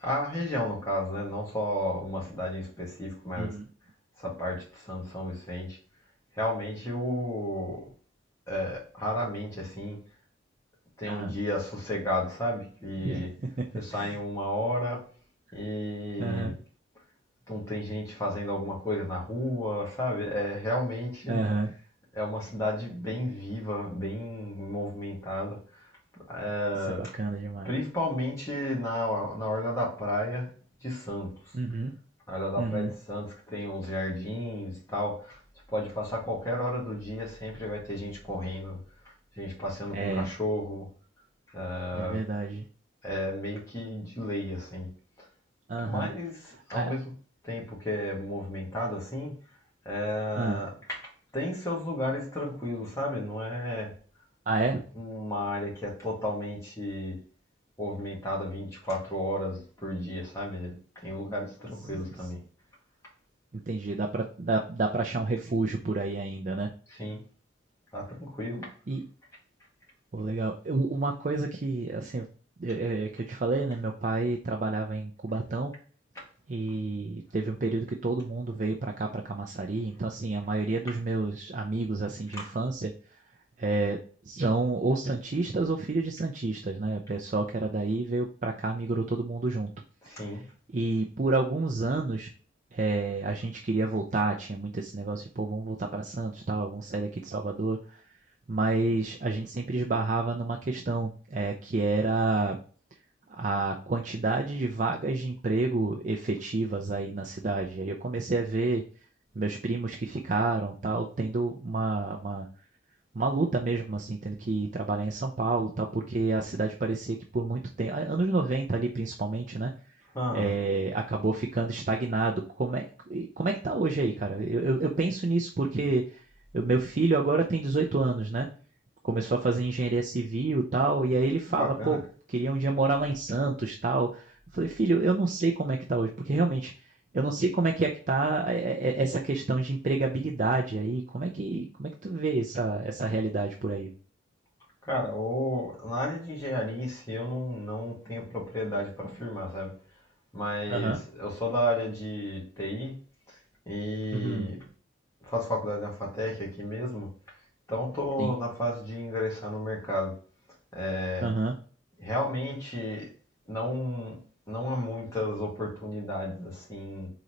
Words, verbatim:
A região, no caso, né? Não só uma cidade em específico, mas Uhum. essa parte de Santo São Vicente. Realmente o. Raramente assim tem um Aham. dia sossegado, sabe? Que você sai em uma hora e Aham. não tem gente fazendo alguma coisa na rua, sabe? É realmente Aham. é uma cidade bem viva, bem movimentada. Isso é bacana demais. Principalmente na, na orla da praia de Santos. Uhum. Na orla da praia de Uhum. Santos, que tem uns jardins e tal. Você pode passar qualquer hora do dia, sempre vai ter gente correndo, gente passeando com É, cachorro. é verdade. É meio que de lei, assim. Aham. Mas, ao Ah, mesmo tempo que é movimentado assim, ah. é, tem seus lugares tranquilos, sabe? Não é Ah, é? uma área que é totalmente movimentada vinte e quatro horas por dia, sabe? Tem lugares tranquilos também. Entendi. Dá pra, dá, dá pra achar um refúgio por aí ainda, né? Sim, tá tranquilo. E, pô, legal. Eu- uma coisa que, assim, é- é que eu te falei, né? Meu pai trabalhava em Cubatão e teve um período que todo mundo veio pra cá, pra Camaçari. Então, assim, a maioria dos meus amigos, assim, de infância é, são ou santistas ou filhos de santistas, né? O pessoal que era daí veio pra cá, migrou todo mundo junto. Sim, E por alguns anos é, a gente queria voltar, tinha muito esse negócio de, pô, vamos voltar para Santos, tal, vamos sair daqui de Salvador, mas a gente sempre esbarrava numa questão, é, que era a quantidade de vagas de emprego efetivas aí na cidade. Aí eu comecei a ver meus primos que ficaram, tal, tendo uma, uma, uma luta mesmo, assim, tendo que trabalhar em São Paulo, tal, porque a cidade parecia que por muito tempo, anos noventa ali principalmente, né? aham. é, acabou ficando estagnado. Como é, como é que tá hoje aí, cara? Eu, eu, eu penso nisso porque o meu filho agora tem dezoito anos, né? Começou a fazer engenharia civil e tal, e aí ele fala, pô, Bacana. queria um dia morar lá em Santos e tal. Eu falei, filho, eu não sei como é que tá hoje, porque realmente eu não sei como é que é que tá é, é, essa questão de empregabilidade aí. Como é que, como é que tu vê essa, essa realidade por aí? Cara, o, na área de engenharia em si eu não, não tenho propriedade para afirmar, sabe? Aham. Mas eu sou da área de T I Uhum. e faço faculdade na FATEC aqui mesmo, então estou Sim. na fase de ingressar no mercado. Aham. Realmente não, não há muitas oportunidades assim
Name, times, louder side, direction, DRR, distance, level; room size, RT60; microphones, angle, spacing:
voice 1, 0.0-3.5 4.2-5.8 6.3-7.8 8.5-10.0 11.0-13.3 13.7-15.0 15.5-16.6 17.5-21.5 22.1-25.9 26.3-27.1 27.6-30.5 30.8-31.5 32.3-35.4 35.7-38.8 39.1-40.9 41.5-42.2 43.0-44.9 45.8-47.0 47.4-49.3 49.9-51.0 51.3-53.9 54.9-57.2 57.8-62.4 66.9-67.2 67.9-68.7 76.2-76.3 82.3-82.5 90.0-90.4 120.1-120.5 131.5-132.0 144.8-149.7 150.3-152.9 153.3-153.4 153.7-154.6 155.2-157.1 157.7-160.1 160.7-161.3 162.0-163.1 163.5-164.2 164.5-167.1, left 1 dB, 15° left, -4 dB, 2.0 m, -32 dB
voice 2, 11.0-11.3 13.0-14.2 16.2-16.5 21.3-21.7 27.0-27.7 31.5-31.9 32.6-32.9 39.9-40.3 42.0-42.6 45.7-46.1 46.7-46.9 50.4-50.7 54.5-54.8 61.8-62.1 63.7-66.7 68.9-69.0 70.1-72.2 72.6-75.7 76.5-82.9 83.6-84.0 84.2-89.7 90.1-90.2 90.7-92.3 92.7-98.0 98.5-102.6 103.4-108.8 109.4-112.5 113.1-119.7 120.3-122.8 123.1-126.2 126.5-128.5 129.0-132.0 132.3-136.7 137.1-143.9 150.7-151.0 154.1-154.5 158.2-158.3 161.2-161.5, right 3 dB, 40° right, 2 dB, 0.5 m, -29 dB
4.0 x 3.9 x 3.1 m, 0.41 s
head